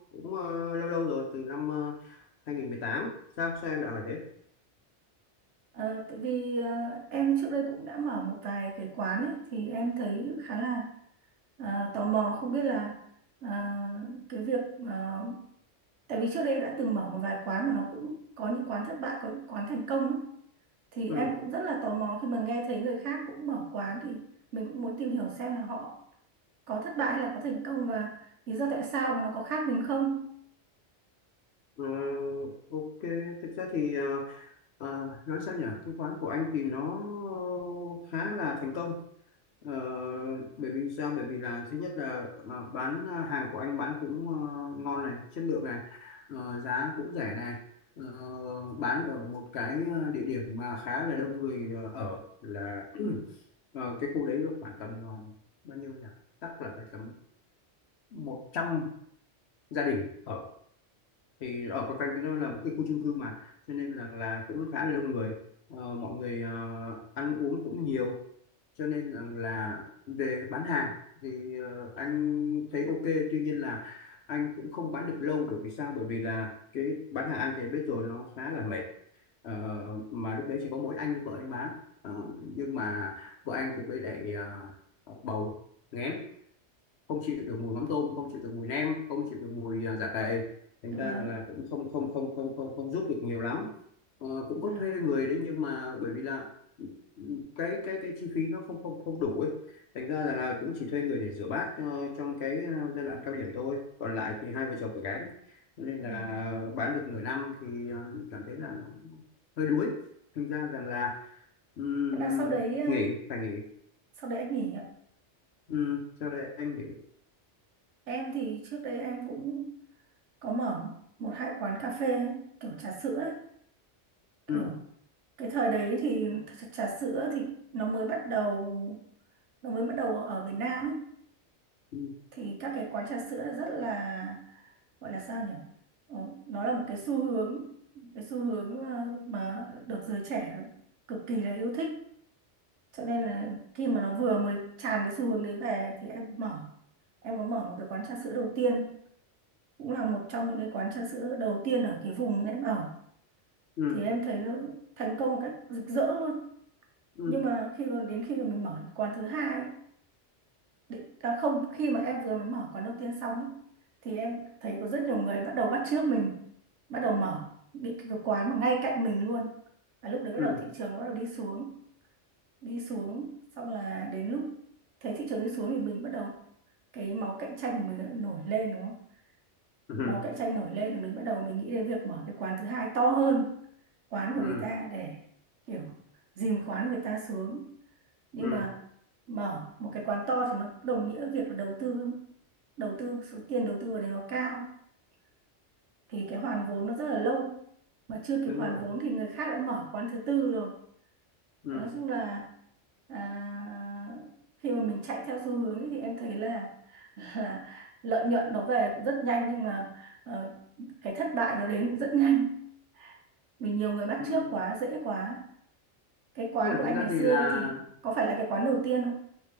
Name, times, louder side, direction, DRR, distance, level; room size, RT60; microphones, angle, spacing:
voice 1, 0.1-2.2 2.5-3.1 3.4-4.2 21.1-21.3 31.8-34.5 34.8-39.0 39.6-47.6 48.0-53.2 53.7-55.3 55.6-56.1 56.4-57.1 58.1-58.9 59.7-60.4 61.4-65.3 65.7-68.2 68.8-70.9 71.2-78.8 79.4-81.7 82.0-84.7 85.1-85.5 85.9-86.2 87.1-90.4 90.8-93.7 94.2-96.4 96.8-99.5 99.9-105.3 105.8-109.2 109.6-109.9 110.3-111.3 111.8-112.6 112.9-113.6 115.7-116.9 124.5-124.7 131.9-132.1 153.8-154.0 157.2-157.4 170.4-170.6 179.9-180.2 184.4-184.6 188.4-188.6 198.5-198.8 201.6-201.9 214.2-214.5 216.6-217.8, left 5 dB, 65° left, 1 dB, 1.0 m, -33 dB
voice 2, 5.7-10.9 11.6-13.0 13.4-15.4 16.1-20.3 20.9-24.3 24.5-25.9 26.7-30.3 90.9-91.4 94.6-94.9 106.0-106.4 112.1-113.0 114.2-114.9 118.1-119.7 120.4-123.4 124.5-124.8 125.4-129.0 129.6-131.0 132.3-134.6 135.0-135.7 136.1-140.7 141.1-142.0 142.9-146.7 147.2-149.0 149.8-152.9 153.9-156.4 157.3-159.8 160.9-163.6 164.0-166.4 166.9-169.6 170.0-171.8 172.6-174.6 175.0-176.4 176.9-179.0 180.0-183.6 184.1-185.2 185.7-185.9 186.4-187.7 188.3-188.7 189.3-192.3 192.8-194.7 196.1-197.6 198.1-200.8 201.7-202.6 203.1-204.3 204.6-212.6 213.0-213.1 213.6-215.5 216.4-217.8 218.0-219.2, right 4 dB, 75° right, 1 dB, 1.1 m, -32 dB
3.3 x 3.2 x 3.2 m, 0.67 s
omnidirectional pair, 1.2 m